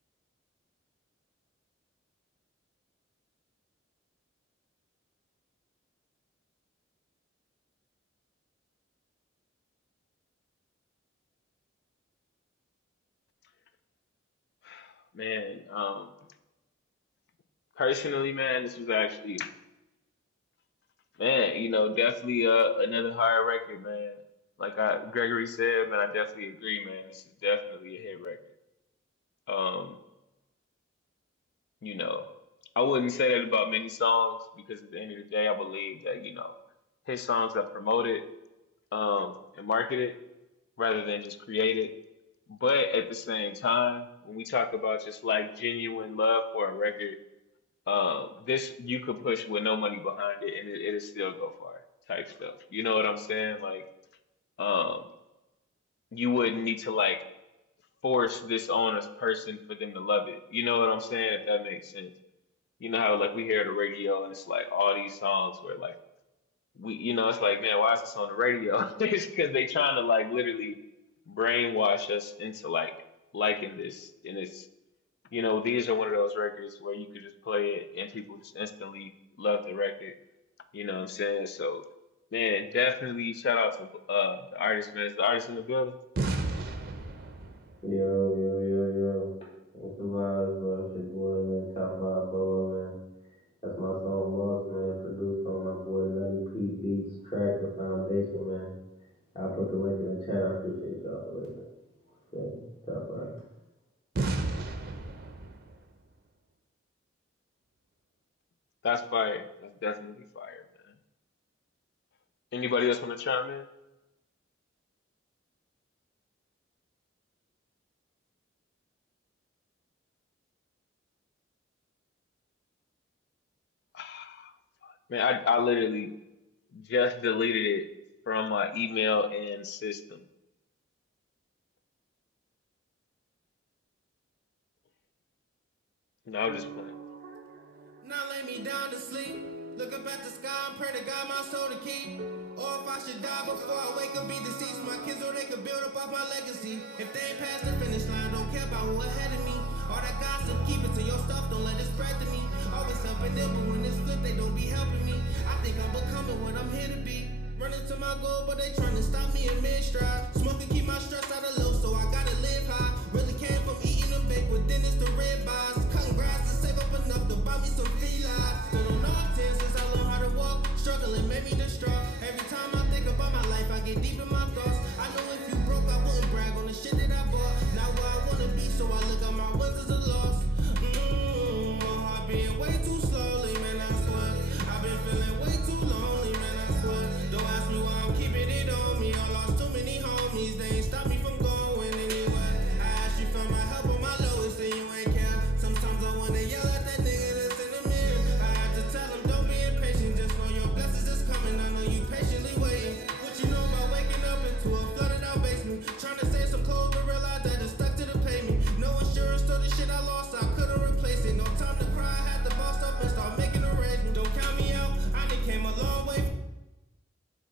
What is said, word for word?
Man, um, personally, man, this was actually, man, you know, definitely uh, another hard record, man. Like I, Gregory said, man, I definitely agree, man. This is definitely a hit record. Um, you know, I wouldn't say that about many songs because at the end of the day, I believe that you know, his songs are promoted um, and marketed rather than just created. But at the same time, when we talk about just like genuine love for a record, um, this you could push with no money behind it and it, it'll still go far type stuff. You know what I'm saying? Like, um, you wouldn't need to like force this on a person for them to love it. You know what I'm saying? If that makes sense. You know how like we hear the radio and it's like all these songs where like we you know it's like man why is this on the radio? It's because they trying to like literally brainwash us into like liking this and it's you know these are one of those records where you could just play it and people just instantly love the record. You know what I'm saying? So man, definitely shout out to uh the artist man. It's the artist in the building. Yo, yo, yo, yo. What's the vibes, bro? It's your boy, man. Top five, bro, man. That's my song, Boss, man. Produced on my boy, Lenny P Beats, Track the Foundation, man. I'll put the link in the chat. I appreciate y'all, man. Yeah, top five. That's fire. That's definitely fire, man. Anybody else want to chime in? Man, I, I literally just deleted it from my email and system. No, I'm just playing. Now lay me down to sleep. Look up at the sky and pray to God my soul to keep. Or if I should die before I wake up, be deceased. My kids so they could build up off my legacy. If they ain't past the finish line, don't care about who ahead of me. All that gossip, keep it to your stuff, don't let it spread to me. Always helping them, but when it's flipped, they don't be helping me. I think I'm becoming what I'm here to be. Running to my goal, but they trying to stop me in mid-stride. Smoking keep my stress out of low, so I gotta live high. Really came from eating them baked with dinners to red bars. Cutting grass to save up enough to buy me some felines. Still don't know ten since I learned how to walk. Struggling made me distraught. Every time I think about my life, I get deep in my thoughts. I know if you broke, I wouldn't brag on the shit that I bought. Not where I wanna be, so I look at my wins as a loss. Mmm, my heart being way too slowly, man, I swear. I've been feeling way too lonely, man, I swear. Don't ask me why I'm keeping it on me. I lost too many homies, they ain't stop me from going anywhere. I asked you for my help on my lowest, and you ain't care. Sometimes I wanna yell at that nigga that's in the mirror. I had to tell him, don't be impatient, just know your blessings is coming. I know you patiently waiting. What you know about waking up into a flooded out basement? Trying to save some clothes, but realize that it's stuck to the pavement. No insurance, so the shit I lost, I couldn't replace it. No time to cry, I had to boss up and start making arrangements. Don't count me out, I done came a long way.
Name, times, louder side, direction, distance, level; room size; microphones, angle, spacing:
voice 1, 15.1-16.1 17.8-19.5 21.2-24.2 24.6-28.4 29.5-30.0 31.8-32.3 32.8-34.4 34.7-36.5 37.1-38.2 38.9-40.2 40.8-41.9 42.5-47.2 47.9-51.8 52.1-53.8 54.6-55.0 56.1-57.2 58.0-62.1 62.8-65.9 66.8-70.7 71.3-72.9 73.3-74.6 75.3-79.1 79.4-80.1 80.7-81.8 82.3-86.0 108.8-110.6 112.5-113.7 123.9-124.5 124.8-126.1 126.7-127.9 128.3-130.2 136.3-136.9, left 5 dB, 55° left, 0.3 m, -29 dB
voice 2, 86.2-87.8 104.1-105.8 136.5-216.3, right 2 dB, 50° right, 0.5 m, -28 dB
voice 3, 87.8-89.3 89.7-92.9 93.6-98.7 99.3-101.6 102.3-103.3, equal, 35° left, 1.6 m, -31 dB
7.6 x 3.1 x 4.1 m
head